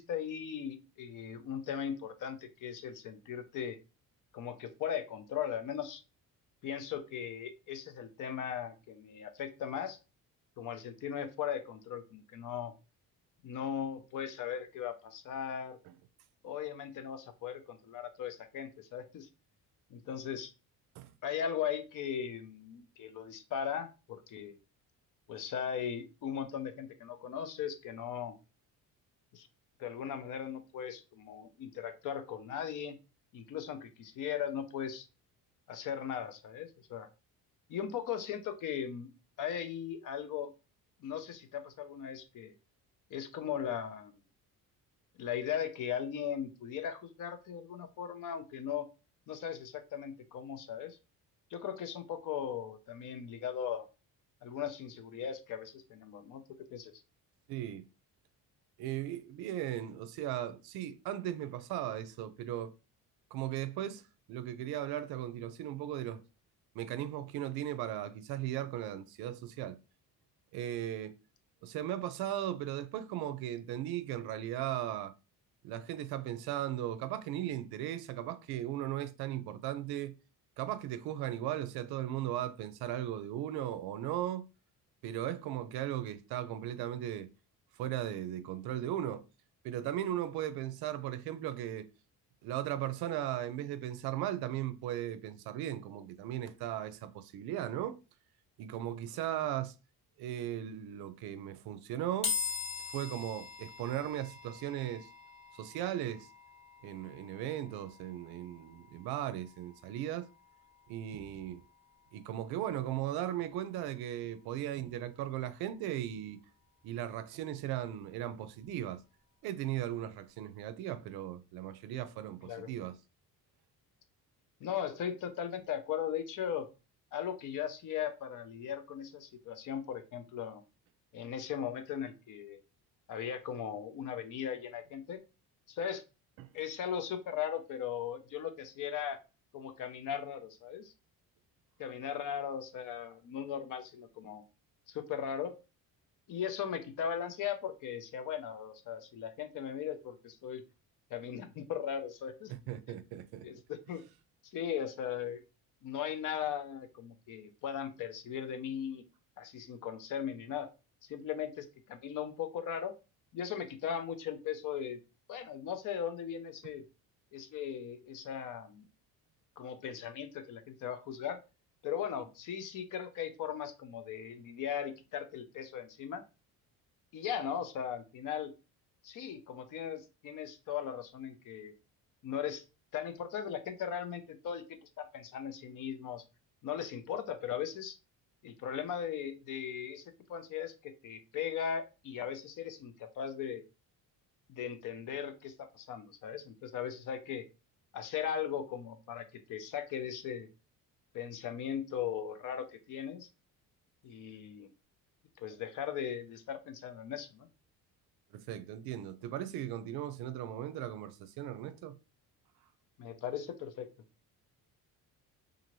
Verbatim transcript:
ahí eh, un tema importante que es el sentirte como que fuera de control. Al menos pienso que ese es el tema que me afecta más, como el sentirme fuera de control, como que no, no puedes saber qué va a pasar. Obviamente no vas a poder controlar a toda esa gente, ¿sabes? Entonces, hay algo ahí que, que lo dispara, porque pues hay un montón de gente que no conoces, que no, pues, de alguna manera no puedes como interactuar con nadie, incluso aunque quisieras, no puedes hacer nada, ¿sabes? O sea, y un poco siento que hay ahí algo, no sé si te ha pasado alguna vez, que es como la, la idea de que alguien pudiera juzgarte de alguna forma, aunque no, no sabes exactamente cómo, ¿sabes? Yo creo que es un poco también ligado a algunas inseguridades que a veces tenemos, ¿no? ¿Tú qué piensas? Sí, eh, bien, o sea, sí, antes me pasaba eso, pero como que después lo que quería hablarte a continuación un poco de los mecanismos que uno tiene para quizás lidiar con la ansiedad social. Eh, o sea, me ha pasado, pero después como que entendí que en realidad la gente está pensando, capaz que ni le interesa, capaz que uno no es tan importante, capaz que te juzgan igual, o sea, todo el mundo va a pensar algo de uno o no, pero es como que algo que está completamente fuera de, de control de uno. Pero también uno puede pensar, por ejemplo, que la otra persona, en vez de pensar mal, también puede pensar bien, como que también está esa posibilidad, ¿no? Y como quizás eh, lo que me funcionó fue como exponerme a situaciones sociales, en, en eventos, en, en, en bares, en salidas, y, y como que bueno, como darme cuenta de que podía interactuar con la gente y, y las reacciones eran, eran positivas. He tenido algunas reacciones negativas, pero la mayoría fueron Claro. positivas. No, estoy totalmente de acuerdo. De hecho, algo que yo hacía para lidiar con esa situación, por ejemplo, en ese momento en el que había como una avenida llena de gente, ¿sabes? Es algo súper raro, pero yo lo que hacía era como caminar raro, ¿sabes? Caminar raro, o sea, no normal, sino como súper raro. Y eso me quitaba la ansiedad porque decía, bueno, o sea, si la gente me mira es porque estoy caminando raro, ¿sabes? Este, sí, o sea, no hay nada como que puedan percibir de mí así sin conocerme ni nada. Simplemente es que camino un poco raro y eso me quitaba mucho el peso de, bueno, no sé de dónde viene ese, ese, esa como pensamiento de que la gente va a juzgar, pero bueno, sí, sí, creo que hay formas como de lidiar y quitarte el peso de encima y ya, ¿no? O sea, al final, sí, como tienes, tienes toda la razón en que no eres tan importante, la gente realmente todo el tiempo está pensando en sí mismos, no les importa, pero a veces el problema de, de ese tipo de ansiedad es que te pega y a veces eres incapaz de, de entender qué está pasando, ¿sabes? Entonces a veces hay que hacer algo como para que te saque de ese pensamiento raro que tienes y pues dejar de, de estar pensando en eso, ¿no? Perfecto, entiendo. ¿Te parece que continuemos en otro momento la conversación, Ernesto? Me parece perfecto.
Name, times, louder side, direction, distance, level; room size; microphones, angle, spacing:
voice 1, 0.0-3.8 4.3-6.0 6.6-10.0 10.6-12.7 13.4-15.8 16.4-19.3 19.9-20.5 21.2-24.6 25.3-28.4 29.3-29.5 29.8-33.0 33.3-35.1 35.7-37.1 37.7-39.1 39.4-40.5 41.0-42.5 43.1-44.2 45.2-48.9 49.3-51.0 51.5-53.9 54.4-56.4 56.7-56.9 122.4-122.7 124.6-126.7 127.1-130.6 131.1-132.6 133.1-135.2 135.7-136.0 136.5-139.2 139.5-140.9 141.8-144.4 144.9-145.6 146.3-150.6 151.1-152.5 153.4-154.0 154.5-155.4 155.8-159.0 159.4-160.7 161.1-162.9 163.3-165.0 165.3-166.9 167.3-168.9 169.6-171.4 171.8-176.2 177.1-178.5 179.0-181.7 182.2-182.6 182.9-186.2 186.6-188.0 188.4-190.0 190.3-193.6 194.5-197.5 197.9-200.5 201.1-203.3 204.0-204.7 205.4-207.5 213.0-213.9, left 9 dB, 55° left, 0.6 m, -38 dB
voice 2, 57.5-57.9 58.8-62.7 63.3-64.0 64.3-66.2 66.8-69.8 70.5-71.1 71.6-75.1 75.6-80.2 80.6-84.4 85.0-87.3 87.8-89.2 89.6-91.9 92.4-98.0 98.6-99.8 100.2-102.4 102.9-105.1 105.6-106.3 106.8-110.3 110.9-111.6 112.1-116.4 116.8-119.0 119.4-123.0 136.4-136.5 152.5-153.5 208.3-212.0, right 12 dB, 70° right, 0.5 m, -37 dB
sound 1, 102.2-115.6, left 6 dB, 15° left, 0.8 m, -44 dB
2.7 x 2.4 x 3.0 m
cardioid pair, 125°, 39 cm